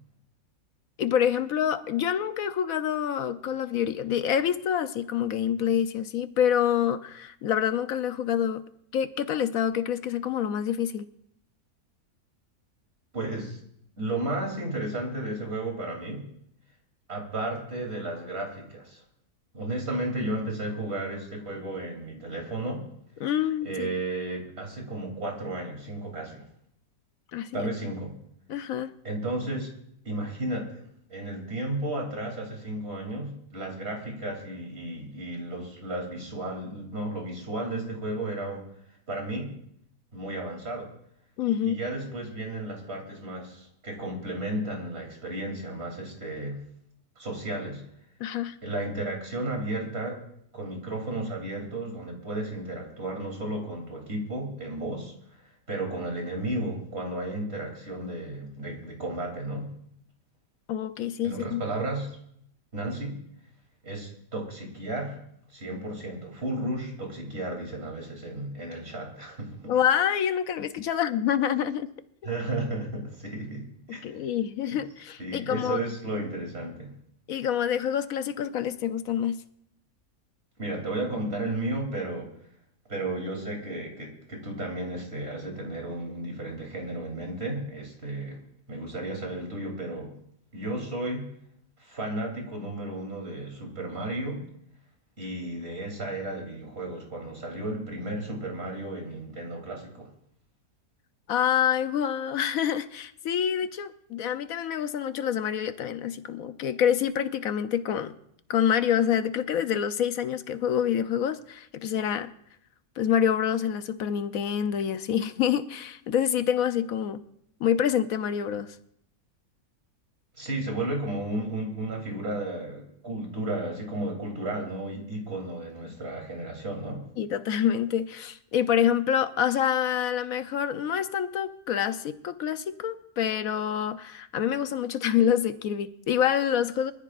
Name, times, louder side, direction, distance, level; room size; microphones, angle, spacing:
voice 1, 1.0-8.6 8.9-11.1 23.2-23.9 27.3-27.7 28.5-28.9 41.4-41.8 48.2-48.6 60.7-61.6 69.7-71.9 73.9-75.8 77.3-79.4 101.3-108.1 108.5-112.3 113.0-117.2 117.6-118.8 127.2-136.9, left 9 dB, 70° left, 1.1 m, -27 dB
voice 2, 13.1-13.6 14.0-16.2 17.1-19.0 19.5-22.8 23.7-26.5 27.5-28.1 29.0-29.8 30.0-38.6 39.1-39.5 40.1-40.9 41.6-46.6 47.2-47.8 48.6-50.2 50.5-59.7 61.2-62.2 62.7-63.2 63.8-65.2 65.5-69.7 72.2-74.2 74.7-74.8 75.2-76.9 80.6-82.3 82.9-88.4 88.7-90.1 90.5-91.3 91.8-94.4 95.2-100.1 120.3-127.0, right 1 dB, 45° right, 3.6 m, -33 dB
24.0 x 14.0 x 2.5 m
omnidirectional pair, 1.6 m